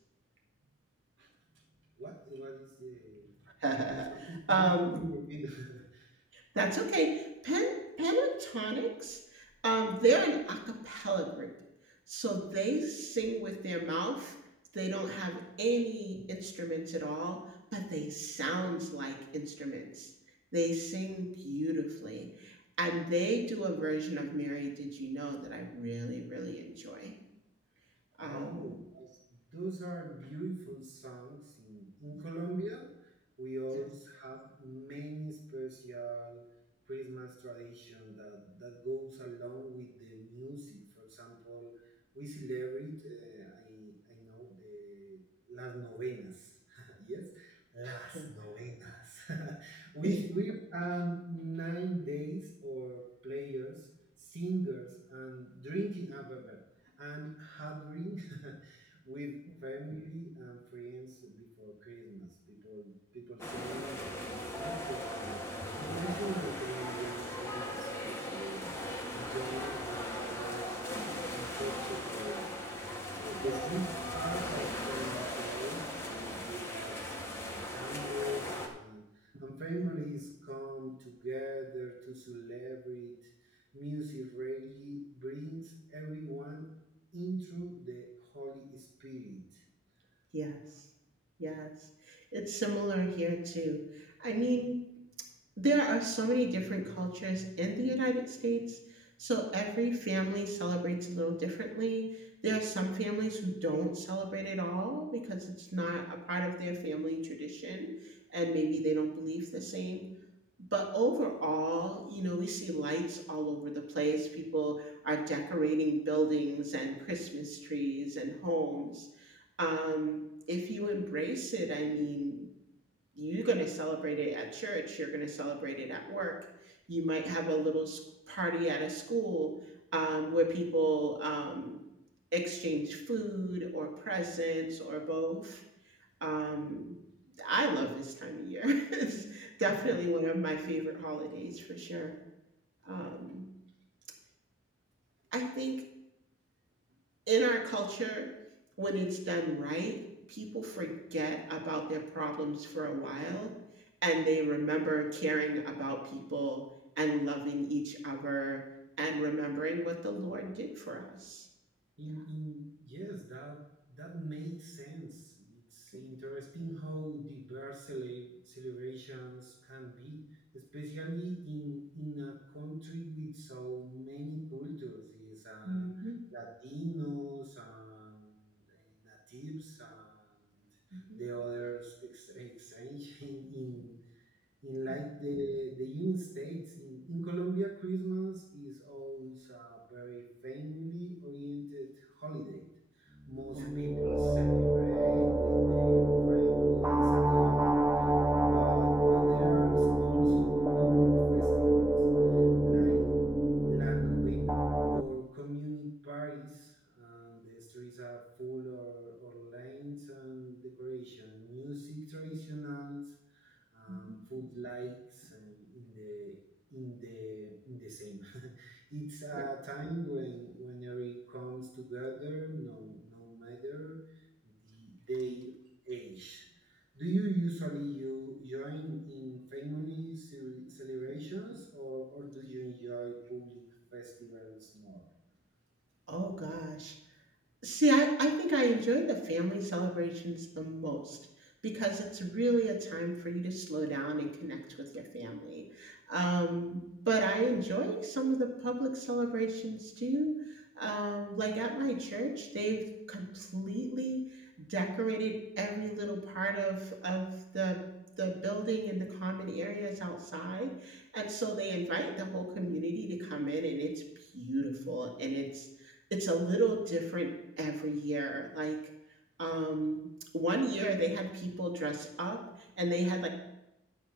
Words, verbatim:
um, that's okay. Pen, Pentatonics, um, they're an a cappella group. So they sing with their mouth. They don't have any instruments at all, but they sound like instruments. They sing beautifully. And they do a version of Mary Did You Know that I really, really enjoy. Um, Oh, those are beautiful songs. In, in Colombia, we always have many special Christmas tradition that, that goes along with the music. For example, we celebrate, uh, I, I know, the Las Novenas. Yes, Las Novenas. we, we have nine days or players, singers, and drinking, ah, but- but- and having with family and friends before Christmas. People people celebrate Christmas, uh, especially in the Colombian cities, uh, enjoying uh, in such a way. Uh, the streets are of Venezuela uh, with uh, candles and, and families come together to celebrate. Music really brings everyone into the Holy Spirit. yes, yes. It's similar here too. I mean, there are so many different cultures in the United States, so every family celebrates a little differently. There are some families who don't celebrate at all because it's not a part of their family tradition and maybe they don't believe the same. But overall, you know, we see lights all over the place. People are decorating buildings and Christmas trees and homes. Um, if you embrace it, I mean, you're going to celebrate it at church, you're going to celebrate it at work, you might have a little party at a school um, where people um, exchange food or presents or both. um, I love this time of year. It's definitely one of my favorite holidays for sure. um, I think in our culture, when it's done right, people forget about their problems for a while and they remember caring about people and loving each other and remembering what the Lord did for us. Yeah. In, in yes, that that makes sense. It's interesting how diverse cele- celebrations can be, especially in in a country with so many cultures. Is uh, Mhm. Latinos and uh, natives and the others ex- exchange in, in in like the the United States. In, in Colombia, Christmas is always a very family oriented holiday. Most people celebrate with their families alone, but but there's also public festivals like La Novena or community parties, and the streets are full or, or lanes and decoration, music, traditionals, um, food likes um, in the in the in the same. It's Yeah. a time when when every comes together, no no matter the their age. Do you usually you join in family ce- celebrations, or, or do you enjoy public festivals more? Oh gosh. See, I, I think I enjoy the family celebrations the most because it's really a time for you to slow down and connect with your family. Um, but I enjoy some of the public celebrations too. Um, like at my church, they've completely decorated every little part of, of the the building and the common areas outside. And so they invite the whole community to come in and it's beautiful and it's it's a little different every year. Like um, one year they had people dress up and they had like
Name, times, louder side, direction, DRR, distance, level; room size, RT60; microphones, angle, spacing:
voice 1, 2.0-3.5 4.1-6.2 28.2-29.1 29.5-32.9 33.4-36.4 36.9-41.7 42.1-45.2 45.5-53.9 54.2-56.6 57.0-68.7 69.1-72.6 73.1-86.7 87.1-89.6 139.7-140.0 162.0-170.2 170.5-178.4 178.7-180.6 180.9-183.9 184.6-192.6 192.9-201.9 202.3-203.2 203.6-204.6 204.9-216.4 216.7-225.5 225.8-233.6 233.9-235.1, right 1 dB, 65° right, -3 dB, 1.4 m, -42 dB
voice 2, 3.6-5.0 6.3-11.5 12.1-14.4 14.7-17.4 17.7-20.1 20.5-27.1 28.2-28.8 48.1-48.3 50.0-50.2 63.8-63.9 73.4-73.6 90.3-90.6 91.4-91.7 92.1-94.8 95.6-98.8 99.2-110.0 110.7-120.2 120.5-122.5 123.2-126.3 126.9-128.0 128.3-129.5 129.9-131.8 132.3-135.6 136.2-137.0 137.4-142.2 142.8-143.5 145.3-145.8 147.3-148.3 148.8-150.0 150.3-153.5 154.0-156.6 157.0-158.6 159.0-161.5 175.6-176.2 180.9-181.2 193.5-193.7 202.7-202.8 213.9-214.0 219.3-219.4 236.1-236.9 237.6-241.2 241.6-244.6 244.9-254.2 254.7-257.3 257.5-257.8 258.2-263.9 264.3-265.7 266.1-267.3 267.6-268.8 269.4-270.1 270.3-272.4 272.8-273.3, right 2 dB, 85° right, 1 dB, 1.7 m, -33 dB
sound 1, 63.4-78.7, left 1 dB, 15° left, 1.1 m, -39 dB
sound 2, 193.4-205.0, right 1 dB, 10° right, 0.3 m, -27 dB
11.0 x 4.8 x 7.2 m, 0.88 s
head